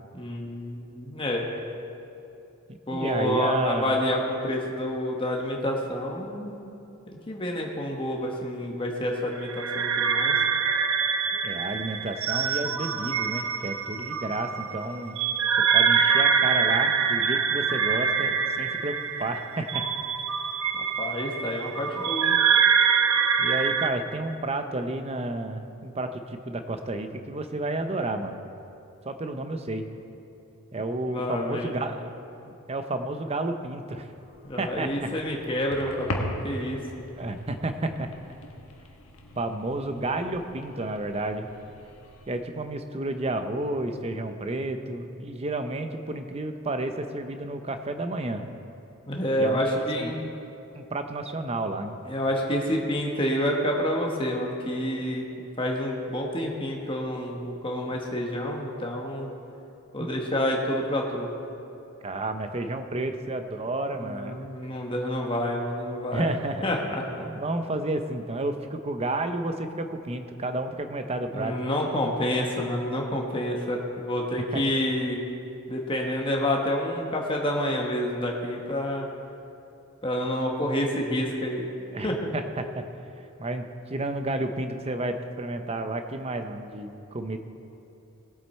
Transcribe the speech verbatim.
Hum, é. E aí For a, avaliar com o preço do, da alimentação, tem que ver, né, quão boa vai ser, vai ser essa alimentação e tudo mais. é, a alimentação e as bebidas, né? Que é tudo de graça, então você pode encher a cara lá do jeito que você gosta, sem se preocupar. Rapaz, tá aí uma parte boa, hein? E aí, cara, tem um prato ali na. Um prato típico da Costa Rica que você vai adorar, mano. Só pelo nome eu sei. É o Ah, famoso velho. galo. É o famoso galo pinto. Aí você me quebra, eu falo, que isso? Famoso galho pinto, na verdade. Que é tipo uma mistura de arroz, feijão preto. E geralmente, por incrível que pareça, é servido no café da manhã. Que É, é eu um, acho que um, um prato nacional lá, né? eu acho que esse pinto aí vai ficar pra você, mano, que faz um bom tempinho que eu não como mais feijão, então vou deixar aí tudo pra tu. Ah, mas feijão preto você adora, mano. Não, dá- não vai, mano, não vai. Vamos fazer assim, então. Eu fico com o galho e você fica com o pinto. Cada um fica com metade do prato. Não compensa, mano, não compensa. Vou ter que, dependendo, levar até um café da manhã mesmo daqui pra, pra não ocorrer esse risco aí. Mas tirando o galho pinto que você vai experimentar lá, que mais, mano, de comida?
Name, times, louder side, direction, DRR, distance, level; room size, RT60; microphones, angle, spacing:
voice 1, 0.1-1.5 2.9-6.7 7.3-10.3 20.7-22.4 31.1-31.7 34.4-36.8 49.1-50.2 52.1-55.2 55.6-59.3 59.9-61.3 64.0-66.3 66.6-66.8 67.2-67.3 71.3-75.2 75.7-79.1 80.0-81.7 82.0-82.3, left 1 dB, 25° left, 0 dB, 1.1 m, -28 dB
voice 2, 2.7-4.0 11.4-15.3 15.6-19.8 23.4-28.4 29.0-29.9 30.7-32.1 32.4-34.1 34.6-35.1 37.2-38.1 39.4-41.5 42.3-48.5 49.4-50.2 50.7-52.0 62.0-64.4 66.1-66.6 67.2-71.6 74.5-74.6 81.9-82.8 83.4-87.4, right 2 dB, 30° right, 7 dB, 0.7 m, -31 dB
sound 1, 9.4-23.9, right 6 dB, 65° right, 0.6 m, -25 dB
sound 2, 34.2-42.4, left 1 dB, 70° left, 1.3 m, -40 dB
18.5 x 7.9 x 4.3 m, 2.8 s
head